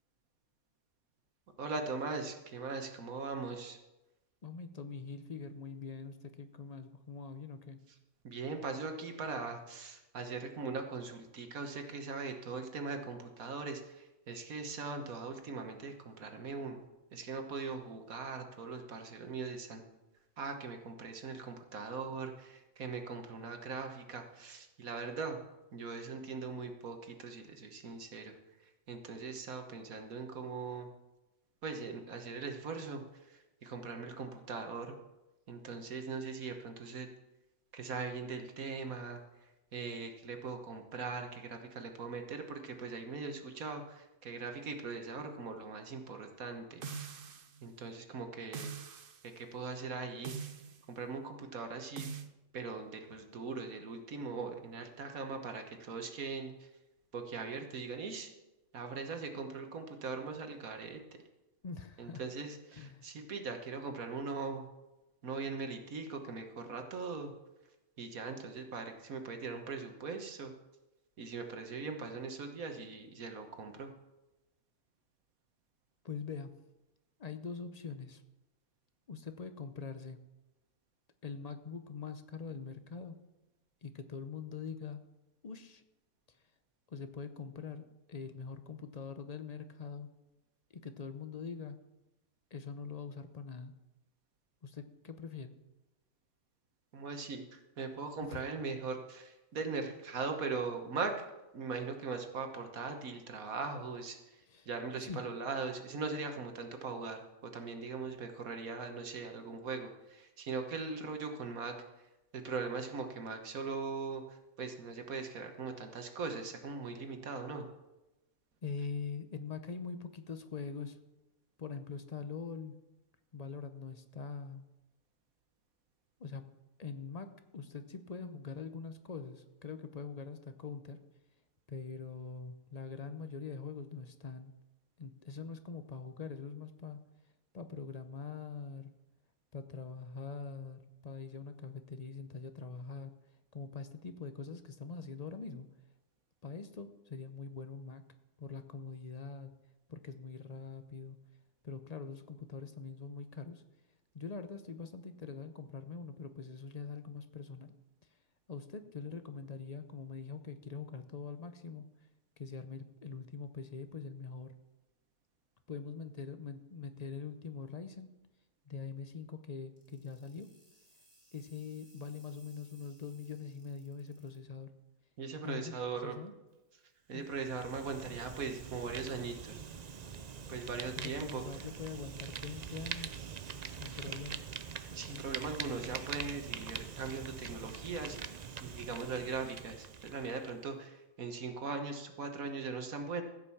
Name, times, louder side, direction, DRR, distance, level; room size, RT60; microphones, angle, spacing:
voice 1, 1.6-3.8 8.2-16.8 17.1-19.8 20.4-25.4 25.7-28.3 28.9-30.9 31.6-33.0 33.3-34.9 35.5-37.1 37.7-39.2 39.7-46.8 47.6-48.7 49.4-50.3 50.9-52.1 52.5-56.7 57.1-58.3 58.7-61.0 62.0-64.7 65.2-67.3 68.0-70.5 71.2-73.9 96.9-101.3 101.5-111.8 112.3-117.7 175.2-176.2 177.1-179.5 180.5-181.4 184.9-188.2 188.6-193.2, right 4 dB, 70° right, 5 dB, 1.7 m, -40 dB
voice 2, 4.4-7.9 61.6-62.2 62.7-63.1 76.0-76.6 77.2-78.2 79.1-80.2 81.2-83.2 83.8-85.0 85.4-85.8 86.9-90.1 90.8-91.8 92.5-93.8 94.6-95.6 98.3-98.4 104.5-104.7 105.0-105.2 118.6-121.0 121.6-122.7 123.3-124.7 126.2-126.5 126.8-127.3 127.5-131.0 131.7-134.5 135.0-137.0 137.5-138.9 139.5-143.2 143.5-145.7 146.4-148.0 148.4-149.5 149.9-151.2 151.6-153.6 154.1-157.7 158.5-161.9 162.4-164.5 165.7-168.1 168.7-170.5 171.3-174.8 175.4-176.3 177.1-177.2 181.0-183.2 183.7-184.4, left 5 dB, 40° left, 9 dB, 0.6 m, -43 dB
sound 1, 46.8-47.6 48.5-49.2 50.2-50.8 52.0-52.3, right 5 dB, 45° right, 0.8 m, -43 dB
sound 2, 169.8-174.4, right 1 dB, 25° right, 3.4 m, -66 dB
Fire, 177.2-190.6, right 7 dB, 90° right, 0.3 m, -44 dB
15.5 x 6.0 x 7.1 m, 1.0 s
omnidirectional pair, 1.5 m